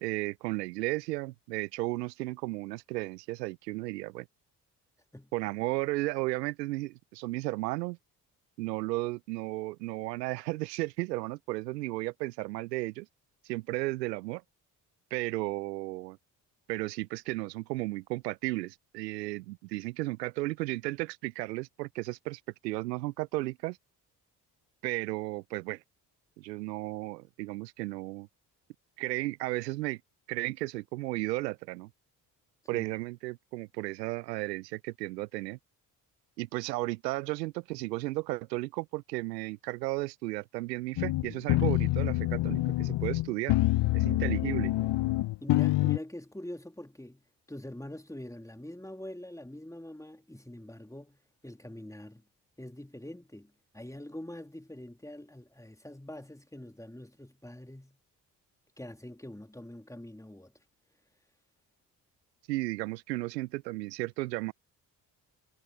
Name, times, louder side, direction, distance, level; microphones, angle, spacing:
voice 1, 0.0-4.3 5.3-8.0 8.6-13.1 13.4-14.4 15.1-16.2 16.7-23.8 24.8-25.8 26.4-28.3 29.0-30.0 30.3-31.9 32.7-35.6 36.4-43.6 43.9-44.7 62.5-64.5, right 20 dB, 85° right, 0.8 m, -34 dB
sound 1, 41.0-46.0, left 17 dB, 60° left, 1.0 m, -27 dB
voice 2, 45.4-47.2 47.5-52.2 52.6-58.0 58.8-60.5, left 1 dB, 5° left, 3.2 m, -44 dB
hypercardioid pair, 45°, 48 cm